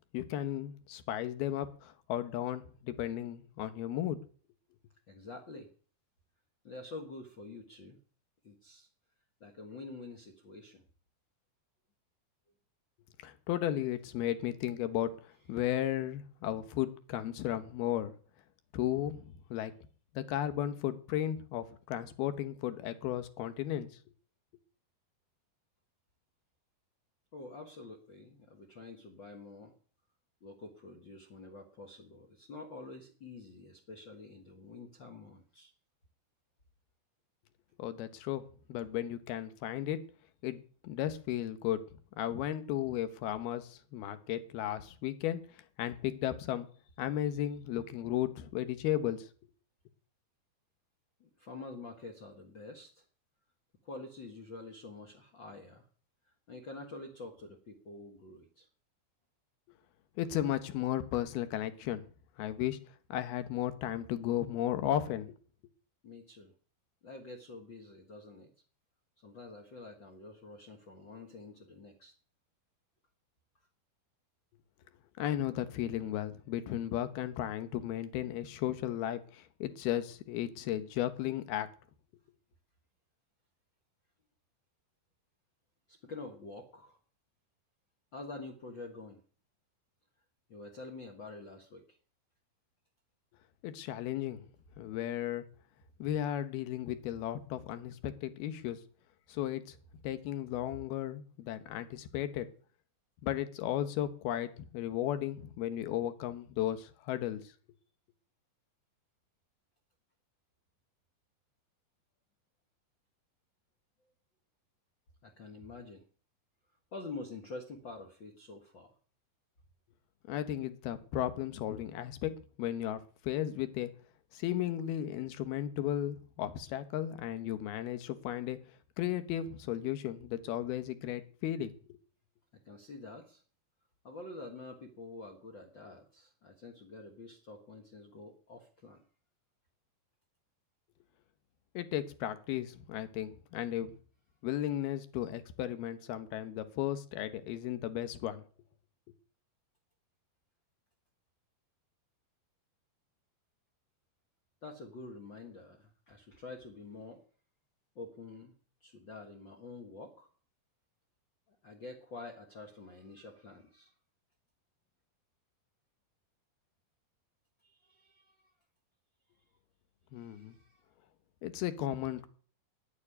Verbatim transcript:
You can spice them up or down depending on your mood. Exactly. They're so good for you too. It's like a win-win situation. Totally, it's made me think about where our food comes from more. Too, like the carbon footprint of transporting food across continents. Oh, absolutely. I'll be trying to buy more local produce whenever possible. It's not always easy, especially in the winter months. Oh, that's true. But when you can find it, it does feel good. I went to a farmer's market last weekend and picked up some amazing looking root vegetables. Farmers markets are the best. The quality is usually so much higher, and you can actually talk to the people who grew it. It's a much more personal connection. I wish I had more time to go more often. Me too. Life gets so busy, doesn't it? Sometimes I feel like I'm just rushing from one thing to the next. I know that feeling well. Between work and trying to maintain a social life, it's just it's a juggling act. Speaking of work, how's that new project going? You were telling me about it last week. It's challenging where we are dealing with a lot of unexpected issues, so it's taking longer than anticipated. But it's also quite rewarding when we overcome those hurdles. I can imagine. What's the most interesting part of it so far? I think it's the problem solving aspect when you are faced with a seemingly insurmountable obstacle and you manage to find a creative solution. That's always a great feeling. I can see that. I've always admired people who are good at that. I tend to get a bit stuck when things go off plan. It takes practice, I think, and a willingness to experiment. Sometimes the first idea isn't the best one. That's a good reminder. I should try to be more open to that in my own work. I get quite attached to my initial plans. It's a common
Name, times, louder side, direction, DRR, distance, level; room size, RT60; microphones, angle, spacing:
voice 1, 0.1-4.2 13.2-15.1 15.5-18.1 18.7-19.7 20.1-23.9 37.8-40.0 40.4-41.8 42.2-45.4 45.8-46.7 47.0-49.3 60.2-62.0 62.4-62.8 63.1-65.4 75.2-81.7 93.6-94.5 94.8-95.4 96.0-98.8 99.3-99.8 100.0-102.5 103.2-107.5 120.3-122.3 122.6-123.9 124.3-128.6 129.0-132.0 141.7-144.0 144.4-148.4 170.1-170.6 171.4-172.3, left 12 dB, 85° left, 10 dB, 3.1 m, -35 dB
voice 2, 5.1-5.7 6.6-8.0 8.4-8.9 9.4-10.8 27.3-29.7 30.4-35.7 51.2-53.0 53.8-55.9 56.5-58.7 66.0-66.5 67.0-68.5 69.2-72.1 85.9-87.0 88.1-89.2 90.5-92.0 115.2-116.0 116.9-118.9 132.5-133.4 134.0-139.0 154.6-157.2 157.9-158.5 158.8-160.3 161.5-163.9 167.6-168.4 170.1-170.8, left 3 dB, 50° left, 3 dB, 1.5 m, -47 dB
9.7 x 9.7 x 9.8 m, 0.42 s
omnidirectional pair, 4.4 m